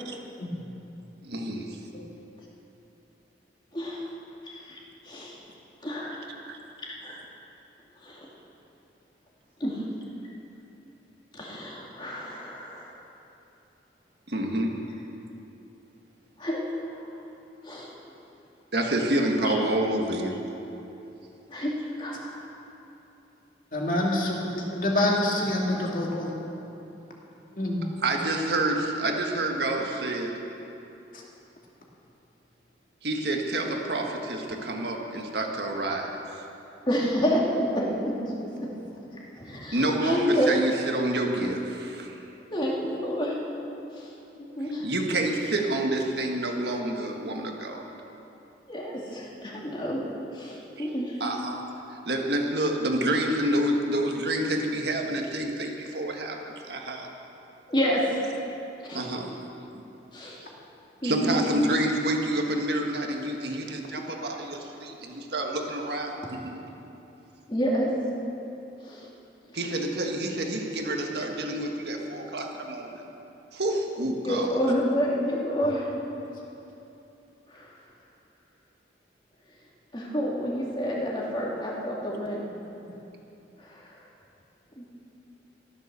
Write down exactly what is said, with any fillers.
That's that feeling power all over you. I just heard, I just heard God say, He said, tell the prophetess to come up and start to arise. No longer shall you sit on your gift. You can't sit on this thing no longer, woman of God. Yes, I know. Uh, let, let, look, them dreams and those, those dreams that you be having and things think before it happens. Uh-huh. Yes. Uh-huh. Sometimes some dreams wake you up in the middle of the night and you, and you just jump up out of your sleep and you start looking around. Yes. He said to tell you, he said he's getting ready to start dealing with you at four o'clock in the morning. Whew. Oh, God. Oh, when you said that, I felt, I felt the wind.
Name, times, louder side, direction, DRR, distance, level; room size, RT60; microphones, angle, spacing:
voice 1, 1.2-1.8 6.4-6.6 14.3-14.8 18.7-20.4 28.0-30.3 33.0-36.2 39.7-42.2 44.6-47.8 50.8-50.9 51.2-51.6 52.1-57.1 58.9-59.3 61.0-66.6 69.5-73.0 73.5-74.5, right 1 dB, 65° right, 1 dB, 1.6 m, -28 dB
voice 2, 3.7-4.1 4.5-4.8 5.0-5.4 5.8-6.2 6.8-7.2 8.0-8.3 9.6-9.8 11.3-12.9 16.4-16.6 17.6-17.9 19.4-19.5 21.5-22.4 24.1-24.3 36.8-38.5 39.1-40.5 42.5-43.4 43.9-44.1 44.4-44.8 48.7-50.0 50.3-51.2 57.7-58.0 58.8-59.0 60.1-60.4 61.0-61.4 67.5-67.9 68.8-69.1 69.5-69.6 74.2-75.9 77.5-77.7 79.9-82.5 83.6-84.0 84.8-84.9, equal, 25° left, -4 dB, 2.5 m, -29 dB
voice 3, 23.7-26.3 27.6-27.8, left 1 dB, 45° left, -2 dB, 2.4 m, -26 dB
14.0 x 12.5 x 6.8 m, 3.0 s
head